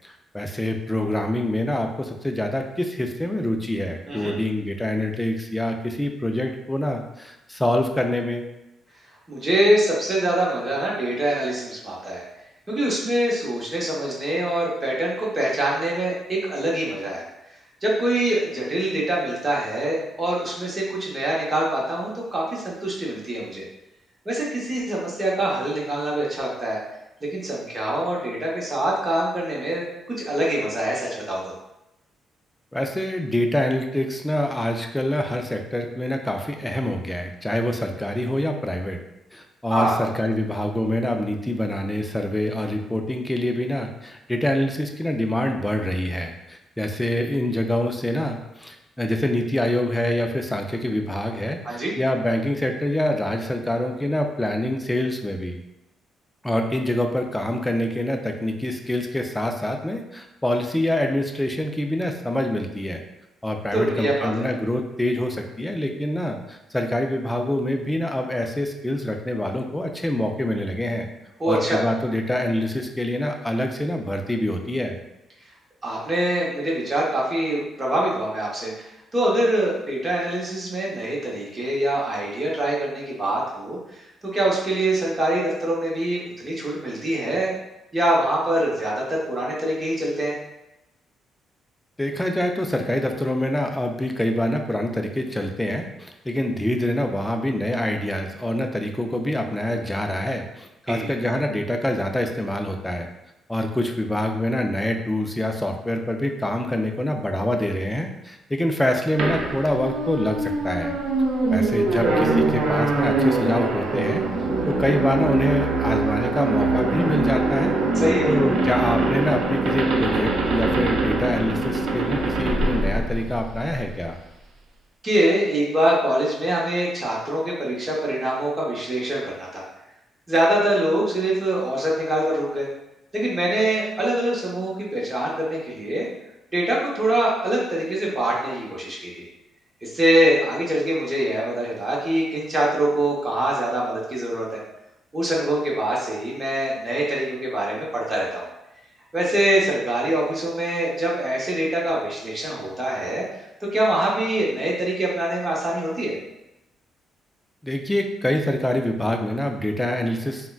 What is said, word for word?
वैसे प्रोग्रामिंग में ना आपको सबसे ज़्यादा किस हिस्से में रुचि है? हम्म कोडिंग, डेटा एनालिटिक्स या किसी प्रोजेक्ट को ना सॉल्व करने में? मुझे सबसे ज्यादा मजा ना डेटा एनालिसिस में आता है, क्योंकि उसमें सोचने समझने और पैटर्न को पहचानने में एक अलग ही मजा है। जब कोई जटिल डेटा मिलता है और उसमें से कुछ नया निकाल पाता हूँ तो काफी संतुष्टि मिलती है मुझे। वैसे किसी समस्या का हल निकालना भी अच्छा लगता है, लेकिन संख्याओं और डेटा के साथ काम करने में कुछ अलग ही मजा है, सच बताऊं तो। वैसे डेटा एनालिटिक्स ना आजकल ना हर सेक्टर में ना काफ़ी अहम हो गया है, चाहे वो सरकारी हो या प्राइवेट। और हाँ, सरकारी विभागों में ना अब नीति बनाने, सर्वे और रिपोर्टिंग के लिए भी ना डेटा एनालिसिस की ना डिमांड बढ़ रही है। जैसे इन जगहों से ना जैसे नीति आयोग है या फिर सांख्यिकी विभाग है हाँ जी। या बैंकिंग सेक्टर या राज्य सरकारों की ना प्लानिंग सेल्स में भी। और इन जगहों पर काम करने के ना तकनीकी स्किल्स के साथ साथ में पॉलिसी या एडमिनिस्ट्रेशन की भी ना समझ मिलती है। और तो प्राइवेट बढ़िया कंपनियों में बात ना है। ग्रोथ तेज हो सकती है, लेकिन ना सरकारी विभागों में भी ना अब ऐसे स्किल्स रखने वालों को अच्छे मौके मिलने लगे हैं। ओ और कई अच्छा। बार तो डेटा एनालिसिस के लिए ना अलग से ना भर्ती भी होती है। आपने मेरे विचार काफ़ी प्रभावित हुआ मैं आपसे। तो अगर डेटा एनालिसिस में नए तरीके या आइडिया ट्राई करने की बात हो, तो क्या उसके लिए सरकारी दफ्तरों में भी उतनी छूट मिलती है या वहाँ पर ज़्यादातर पुराने तरीके ही चलते हैं? देखा जाए तो सरकारी दफ्तरों में ना अब भी कई बार ना पुराने तरीके चलते हैं, लेकिन धीरे धीरे ना वहाँ भी नए आइडियाज़ और ना तरीकों को भी अपनाया जा रहा है, जी। खासकर जहाँ ना डेटा का ज़्यादा इस्तेमाल होता है। और कुछ विभाग में ना नए टूल्स या सॉफ्टवेयर पर भी काम करने को ना बढ़ावा दे रहे हैं, लेकिन फैसले में ना थोड़ा वक्त तो लग सकता है। वैसे जब किसी के पास ना अच्छे सुझाव होते हैं तो कई बार ना उन्हें आजमाने का मौका भी मिल जाता है। सही है। तो क्या आपने ना अपने किसी प्रोजेक्ट या फिर डेटा एनालिसिस के लिए किसी कोई नया तरीका अपनाया है क्या? कि एक बार कॉलेज में हमें छात्रों के परीक्षा परिणामों का विश्लेषण करना था। ज्यादातर लोग सिर्फ औसत निकाल कर रुक गए, लेकिन मैंने अलग अलग समूहों की पहचान करने के लिए डेटा को थोड़ा अलग तरीके से बांटने की कोशिश की थी। इससे आगे चल के मुझे यह पता चला कि किन छात्रों को कहाँ ज्यादा मदद की जरूरत है। उस अनुभव के बाद से ही मैं नए तरीकों के बारे में पढ़ता रहता हूँ। वैसे सरकारी ऑफिसों में जब ऐसे डेटा का विश्लेषण होता है, तो क्या वहाँ भी नए तरीके अपनाने में आसानी होती है? देखिए, कई सरकारी विभाग में ना अब डेटा एनालिसिस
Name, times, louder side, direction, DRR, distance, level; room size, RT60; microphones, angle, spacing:
voice 1, 0.0-8.5 32.7-39.0 39.3-55.6 56.4-63.0 63.4-71.1 71.5-75.0 92.0-103.1 103.5-110.9 111.5-114.2 114.7-117.7 118.3-124.2 157.6-160.5, left 1 dB, 10° left, 4 dB, 0.4 m, -25 dB
voice 2, 9.3-12.2 12.7-17.2 17.8-23.6 24.2-26.8 27.2-31.5 39.7-40.0 51.6-51.9 63.7-64.5 71.4-71.8 75.8-87.6 87.9-90.4 100.9-101.2 117.9-118.3 125.0-129.6 130.3-132.7 133.1-136.1 136.5-139.2 139.8-144.6 145.1-148.5 149.1-153.2 153.6-156.2, right 1 dB, 25° right, -4 dB, 0.9 m, -24 dB
sound 1, 109.2-123.9, right 2 dB, 75° right, 0.5 m, -23 dB
3.6 x 2.2 x 2.3 m, 0.91 s
cardioid pair, 90°, 0 cm